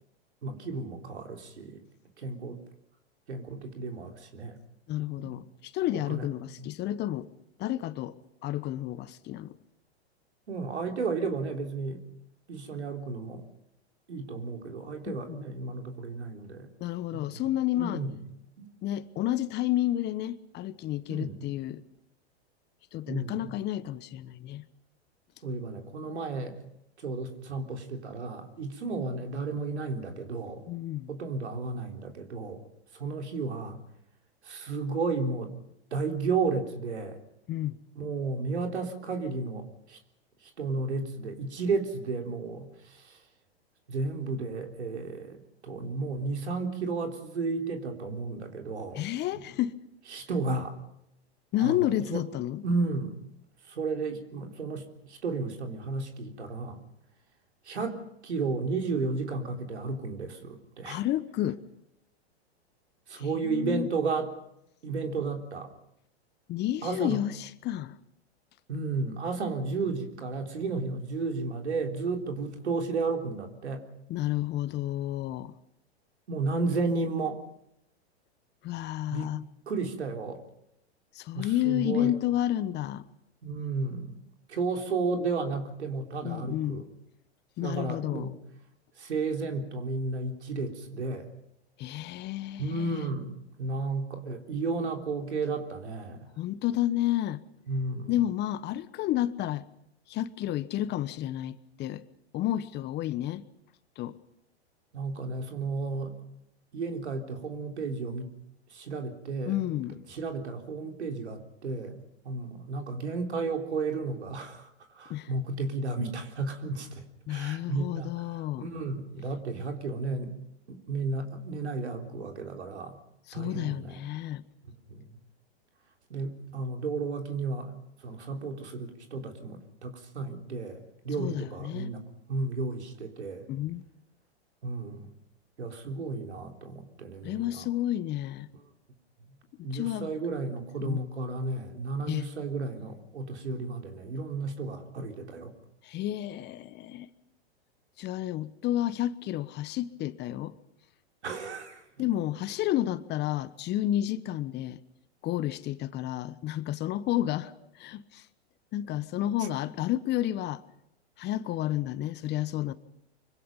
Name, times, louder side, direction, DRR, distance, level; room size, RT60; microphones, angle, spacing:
voice 1, 0.4-1.8 2.2-2.6 3.3-4.6 5.2-5.4 5.9-6.3 6.6-6.7 10.5-12.0 12.5-13.4 14.1-16.7 17.1-17.4 17.8-18.2 18.6-18.7 21.1-21.5 23.1-23.6 25.4-26.6 27.0-30.6 31.1-32.6 32.9-33.8 34.4-35.5 35.9-37.2 38.0-40.0 40.4-43.2 43.9-49.0 49.3-49.4 50.1-50.8 51.6-52.2 52.6-53.2 53.6-56.8 57.6-61.0 63.1-64.3 64.8-65.7 66.8-67.2 68.7-73.8 76.3-77.4 79.1-79.3 79.7-80.4 81.3-82.1 83.4-84.2 84.5-86.9 87.6-88.4 89.0-91.3 92.6-96.3 97.7-98.1 104.9-106.2 106.7-108.3 108.7-109.6 110.1-112.0 112.2-120.3 120.7-123.0 123.3-124.1 124.9-125.1 126.1-127.7 128.0-133.5 134.6-135.1 135.6-137.7 138.5-138.6 139.6-145.5 151.2-152.1 159.4-159.6, right 3 dB, 85° right, 4 dB, 3.7 m, -33 dB
voice 2, 4.9-7.3 7.6-8.2 8.4-9.6 15.1-15.4 16.8-18.0 18.8-21.8 22.9-24.6 30.7-31.1 37.5-37.8 49.0-49.7 51.5-52.6 60.8-61.6 63.1-63.9 66.5-68.0 74.1-75.5 78.6-79.4 81.1-83.0 86.2-86.8 87.6-88.3 91.8-93.1 96.4-97.4 98.1-99.7 100.1-102.0 102.3-103.4 104.0-104.1 109.5-110.0 115.1-115.3 117.3-118.6 123.3-124.4 131.2-131.9 133.5-133.8 137.2-138.5 139.6-140.1 140.8-141.0 142.1-142.3 145.8-147.1 148.0-150.5 152.0-154.8 155.2-157.5 157.8-158.2 158.7-160.6 161.2-162.7, left 13 dB, 30° left, 14 dB, 1.1 m, -31 dB
25.0 x 24.5 x 5.5 m, 0.80 s
hypercardioid pair, 115°, 33 cm